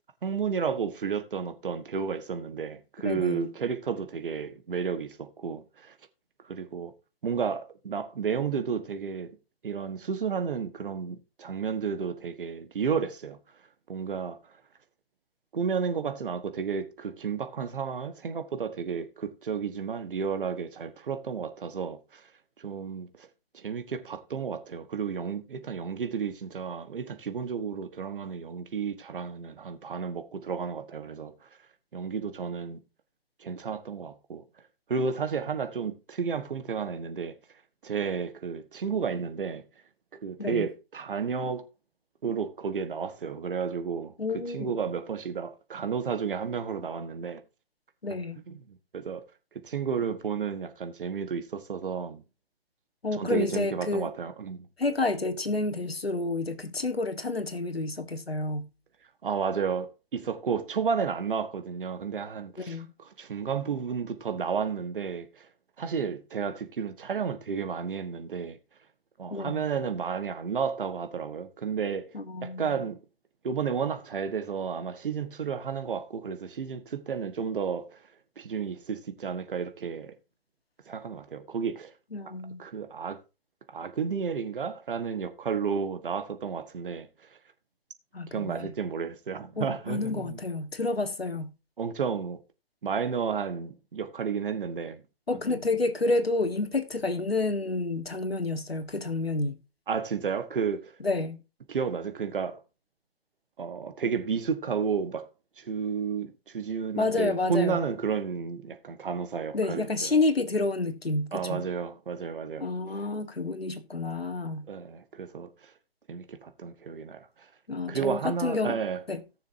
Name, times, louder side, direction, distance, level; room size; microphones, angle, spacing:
voice 1, 0.2-5.9 6.4-6.9 7.2-9.3 9.6-13.4 13.9-14.4 15.5-22.2 22.6-23.3 23.5-31.3 31.9-32.8 33.4-34.4 34.9-37.3 37.8-39.6 40.2-41.7 42.2-47.4 48.5-49.2 49.6-52.2 53.2-54.7 59.2-62.8 63.2-65.5 65.8-68.6 69.2-72.1 72.4-73.0 73.4-78.0 78.4-80.1 80.9-81.9 82.6-83.2 83.7-87.1 88.3-90.4 91.8-92.4 92.8-95.0 95.3-95.6 99.9-100.9 101.7-102.6 103.6-105.3 105.6-110.1 111.3-112.7 114.7-115.5 116.1-117.3 117.9-119.0, right 6 dB, 60° right, 1.5 m, -32 dB
voice 2, 3.0-3.5 40.4-40.7 44.2-44.7 48.0-48.4 53.0-54.1 54.8-58.7 62.6-62.9 69.3-69.6 72.1-72.9 82.1-82.6 88.1-88.7 89.6-91.5 95.3-99.6 101.0-101.4 107.0-107.9 109.5-111.7 112.6-114.7 117.7-118.8 119.1-119.2, left 3 dB, 90° left, 1.6 m, -29 dB
18.0 x 6.6 x 2.8 m
figure-of-eight pair, 135°, 29 cm